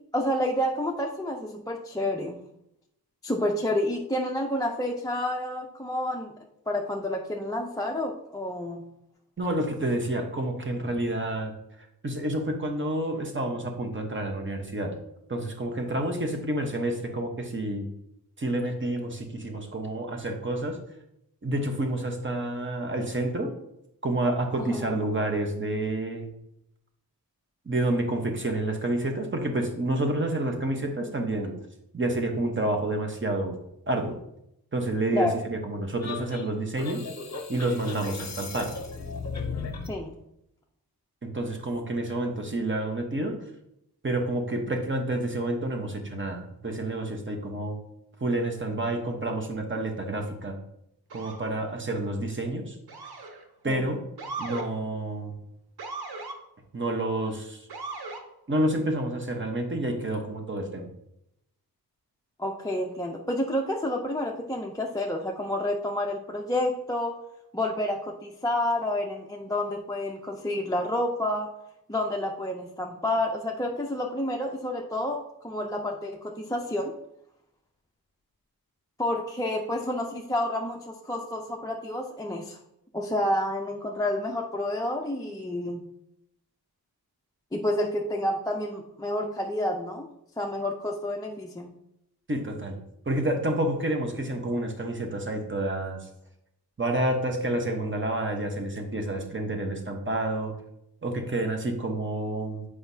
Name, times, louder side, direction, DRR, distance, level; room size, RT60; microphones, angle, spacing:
voice 1, 0.1-2.4 3.2-6.4 6.7-8.9 24.6-24.9 35.1-35.4 39.9-40.1 53.7-53.9 62.4-67.2 67.5-71.5 71.9-76.9 79.0-82.6 82.9-85.8 87.5-90.1 90.4-91.7, left 1 dB, 10° left, 0 dB, 0.5 m, -29 dB
voice 2, 9.4-11.5 12.0-14.9 15.3-17.9 18.4-20.8 21.4-23.5 24.0-26.2 27.7-31.5 31.9-33.6 33.9-34.2 34.7-37.1 37.5-38.7 41.2-43.4 44.0-47.8 48.2-50.6 51.1-52.7 53.6-54.0 54.4-55.3 56.7-57.6 58.5-60.9 92.3-92.8 93.1-96.0 96.8-100.5 101.0-102.6, right 1 dB, 30° right, 3 dB, 1.0 m, -29 dB
sound 1, 36.0-40.0, left 4 dB, 45° left, 1.0 m, -36 dB
Motor vehicle (road) / Siren, 51.1-51.5 52.9-53.4 54.2-54.7 55.8-56.4 57.7-58.2, right 3 dB, 75° right, 0.9 m, -37 dB
7.9 x 4.9 x 2.7 m, 0.80 s
wide cardioid pair, 100°, 39 cm